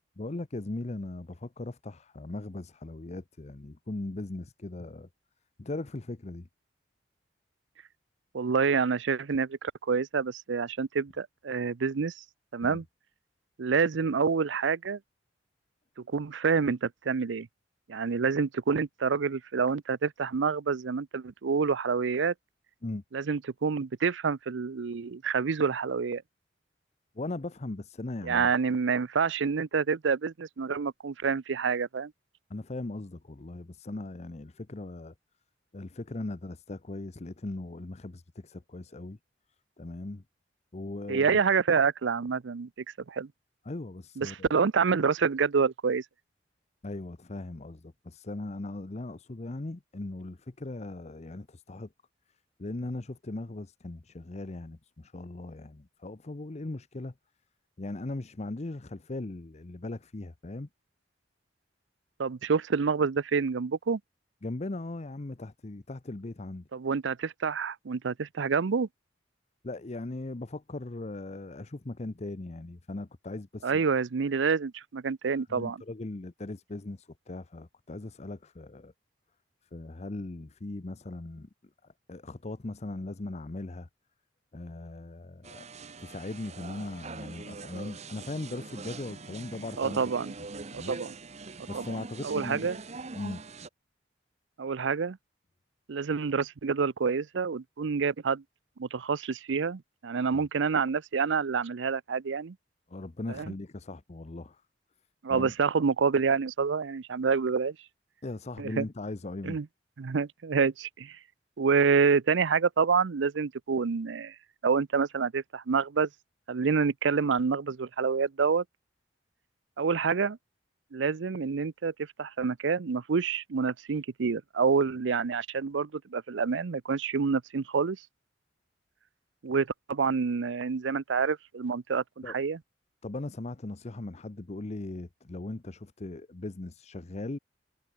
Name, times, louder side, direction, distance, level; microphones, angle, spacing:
voice 1, 0.2-5.1 5.6-6.5 12.6-12.8 22.8-23.0 27.1-28.5 32.5-35.1 35.7-39.2 39.8-40.2 40.7-41.4 43.6-44.5 46.8-51.9 52.6-57.1 57.8-60.7 64.4-66.7 69.6-73.8 75.4-78.9 79.7-81.5 82.1-83.9 84.5-85.7 86.0-90.0 90.4-90.5 90.7-90.9 91.7-92.7 93.1-93.4 100.3-100.4 102.9-104.6 105.3-105.5 108.2-109.6 132.2-132.4 133.0-137.4, left 2 dB, 40° left, 0.7 m, -39 dB
voice 2, 8.3-12.1 12.5-12.8 13.6-15.0 16.1-17.5 17.9-22.3 23.1-26.2 28.2-32.1 41.1-42.7 43.1-43.3 44.2-46.0 62.2-64.0 66.7-68.9 73.6-75.8 89.8-90.3 90.7-91.1 91.7-92.0 92.2-92.8 94.6-95.2 95.9-98.4 98.8-102.6 103.3-103.5 105.2-107.8 108.6-108.9 109.4-109.7 110.0-111.2 111.6-114.3 114.6-116.1 116.5-118.6 119.8-120.4 120.9-121.9 122.2-128.0 129.4-132.6, right 5 dB, 90° right, 0.5 m, -27 dB
sound 1, 85.4-93.7, right 3 dB, 40° right, 1.0 m, -42 dB
head